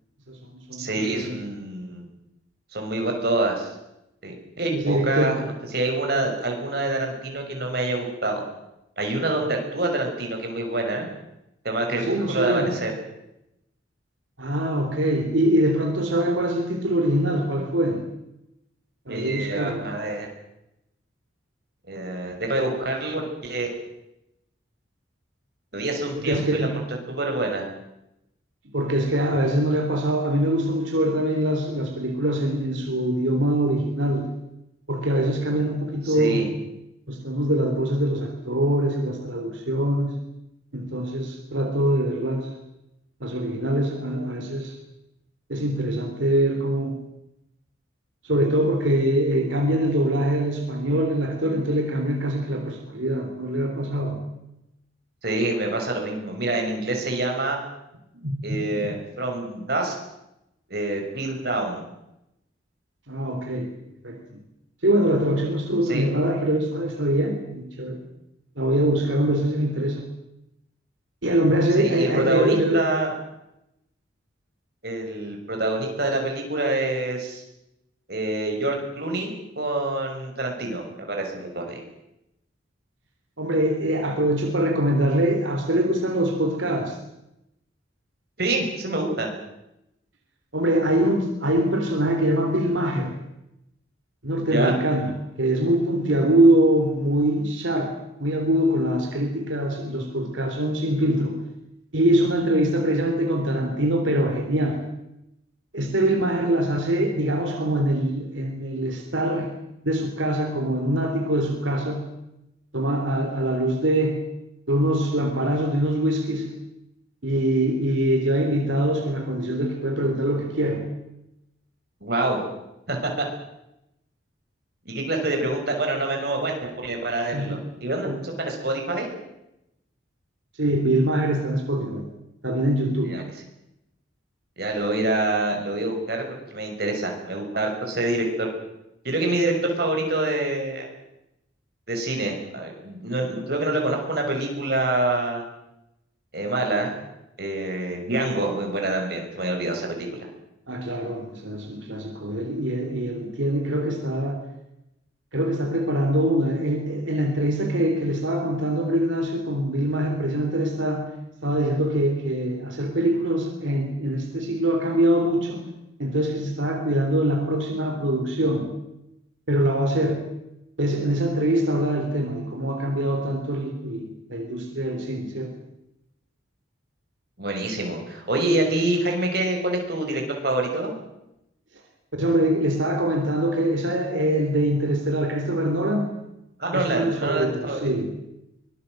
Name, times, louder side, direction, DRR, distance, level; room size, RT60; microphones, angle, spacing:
voice 1, 0.3-1.3 4.7-5.4 11.9-12.8 14.4-18.0 19.1-19.9 26.1-26.8 28.7-34.3 34.9-36.5 37.1-40.1 40.7-42.5 43.2-44.7 45.5-47.0 48.2-54.2 58.2-58.6 63.1-63.7 64.0-64.4 64.8-68.0 68.6-70.0 71.2-72.8 83.4-87.0 90.5-93.1 94.2-95.1 95.4-97.9 98.2-101.4 101.9-104.8 105.7-109.5 109.8-112.1 112.7-114.2 114.7-116.5 117.2-120.9 127.3-127.6 128.1-128.2 130.6-132.0 132.4-133.1 150.7-154.4 155.3-161.1 161.4-165.6 166.0-168.7 169.5-170.2 170.8-175.5 182.2-186.1 186.7-188.1, right 1 dB, 90° right, 3 dB, 3.6 m, -23 dB
voice 2, 0.8-2.0 2.7-3.7 4.2-5.4 5.7-8.4 9.0-11.1 11.6-12.9 19.1-20.3 21.9-23.7 25.7-26.7 27.1-27.7 36.1-36.5 55.2-57.6 58.4-59.9 60.7-61.8 65.9-66.1 71.8-73.1 74.8-77.4 78.1-81.8 88.4-89.3 94.4-94.8 122.0-122.4 122.9-123.2 124.9-129.1 133.0-133.3 134.6-136.3 136.5-138.5 139.0-140.9 141.9-145.4 146.3-146.9 147.4-150.1 177.4-181.0 186.6-187.9, right 2 dB, 55° right, 2 dB, 6.0 m, -26 dB
24.0 x 20.0 x 7.8 m, 0.87 s
head